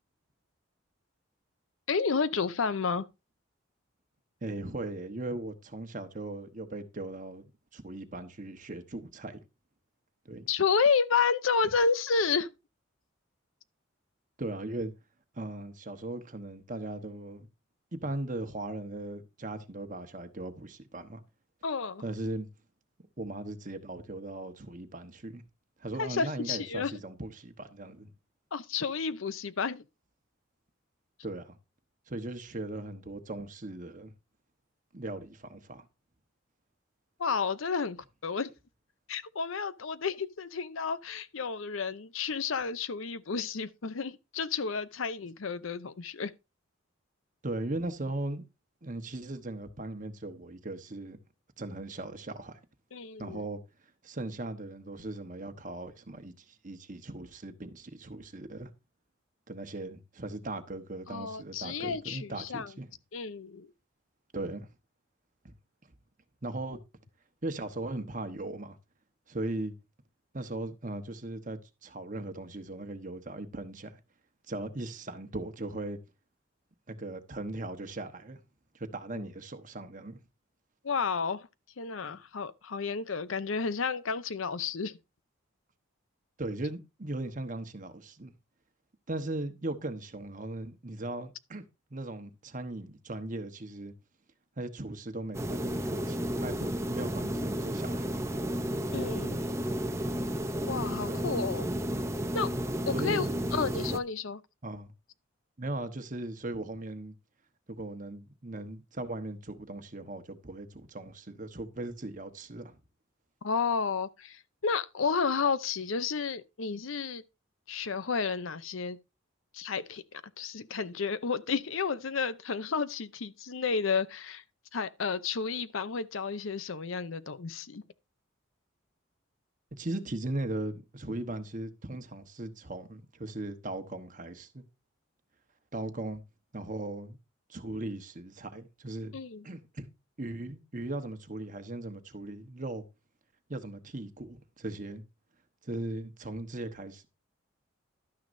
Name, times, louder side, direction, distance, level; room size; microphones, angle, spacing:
voice 1, 1.9-3.1 10.5-12.5 21.6-22.0 26.0-26.9 28.5-29.8 37.2-38.5 39.1-46.3 52.9-53.4 61.1-62.7 63.1-63.7 79.1-79.2 80.8-81.5 81.8-85.0 98.9-99.4 100.7-101.7 102.3-102.5 102.9-104.4 113.4-117.2 117.7-119.0 119.5-124.4 124.7-127.8 139.1-139.4, left 5 dB, 75° left, 0.6 m, -31 dB
voice 2, 4.4-9.4 10.2-10.4 14.4-14.9 15.3-17.5 17.9-21.2 22.0-22.5 23.2-25.4 25.8-28.1 31.2-31.6 32.1-34.1 34.9-35.8 47.4-48.4 48.8-51.2 51.6-52.6 53.2-53.6 54.0-58.7 59.5-62.9 64.3-64.7 65.4-65.5 66.4-66.8 67.4-68.8 69.3-69.7 70.3-74.0 74.5-76.0 76.9-78.4 78.7-80.2 82.0-82.2 86.4-88.3 89.1-91.6 91.9-93.9 94.6-98.5 101.1-101.2 102.9-103.7 104.6-104.9 105.6-107.1 107.7-112.7 129.8-134.6 135.7-136.2 136.5-137.2 137.5-139.9 140.2-142.8 143.5-145.0 145.6-147.1, right 2 dB, 40° right, 1.1 m, -38 dB
sound 1, 95.3-104.0, equal, 15° right, 0.6 m, -32 dB
12.0 x 9.4 x 2.6 m
head